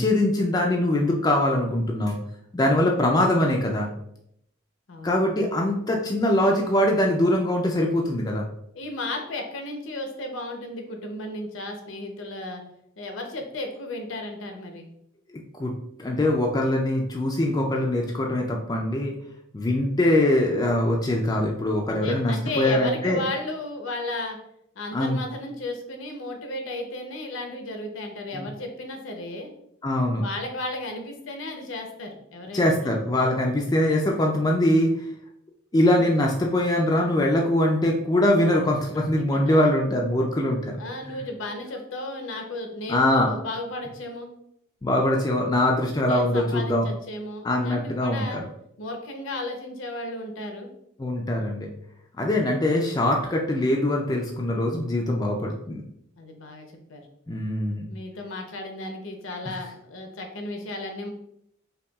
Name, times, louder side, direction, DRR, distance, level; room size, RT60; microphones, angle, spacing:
voice 1, 0.0-2.2 2.5-3.9 5.0-8.5 15.6-15.7 16.0-19.1 19.5-23.2 24.9-25.2 28.3-28.5 29.8-30.3 32.5-35.0 35.7-40.7 41.0-41.2 42.9-43.3 44.8-46.9 47.4-48.5 51.0-51.7 52.2-55.8 57.3-57.9, left 1 dB, 20° left, 0 dB, 0.3 m, -23 dB
voice 2, 4.9-5.2 8.7-12.6 13.0-14.9 21.9-24.4 24.8-29.5 30.2-32.9 38.9-39.7 40.8-44.3 46.1-48.4 48.8-50.7 56.2-57.0 57.9-61.1, left 2 dB, 70° left, 3 dB, 0.7 m, -34 dB
5.4 x 2.3 x 2.3 m, 0.75 s
head